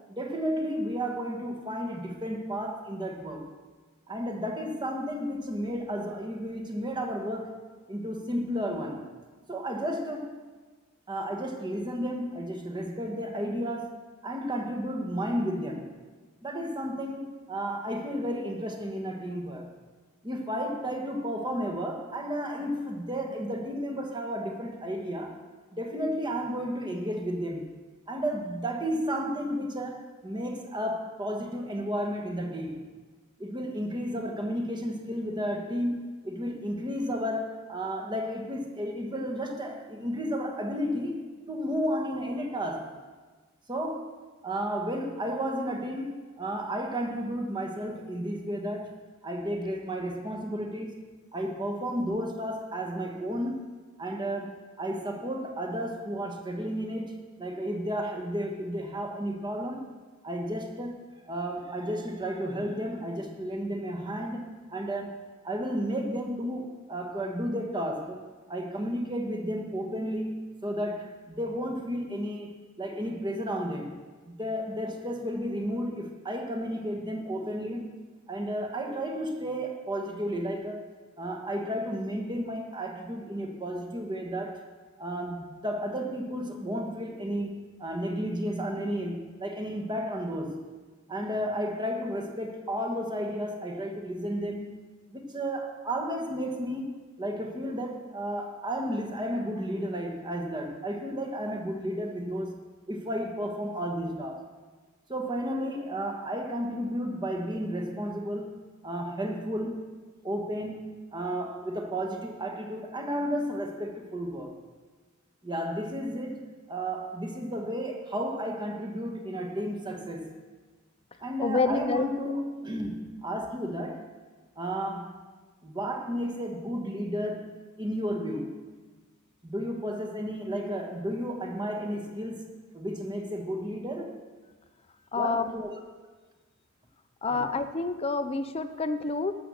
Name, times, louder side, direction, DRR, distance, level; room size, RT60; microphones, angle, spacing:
voice 1, 0.1-3.5 4.1-7.6 7.9-9.1 9.5-10.4 11.1-15.9 16.4-19.7 20.2-25.4 25.7-27.7 28.1-32.8 33.4-43.0 43.7-44.1 44.4-51.0 51.3-53.7 54.0-59.9 60.2-61.0 61.3-65.1 65.4-68.2 68.5-74.0 74.2-78.0 78.3-80.8 81.2-84.6 85.0-90.6 91.1-94.8 95.1-102.6 102.9-104.4 105.1-109.9 110.2-114.6 115.4-120.4 121.2-124.1 124.6-125.1 125.6-128.6 129.4-134.2 135.1-135.8 137.3-137.5, equal, 20° right, 3 dB, 1.4 m, -33 dB
voice 2, 121.4-122.3 135.1-135.5 137.2-139.3, left 3 dB, 25° left, 10 dB, 0.5 m, -28 dB
13.0 x 7.0 x 6.5 m, 1.4 s
head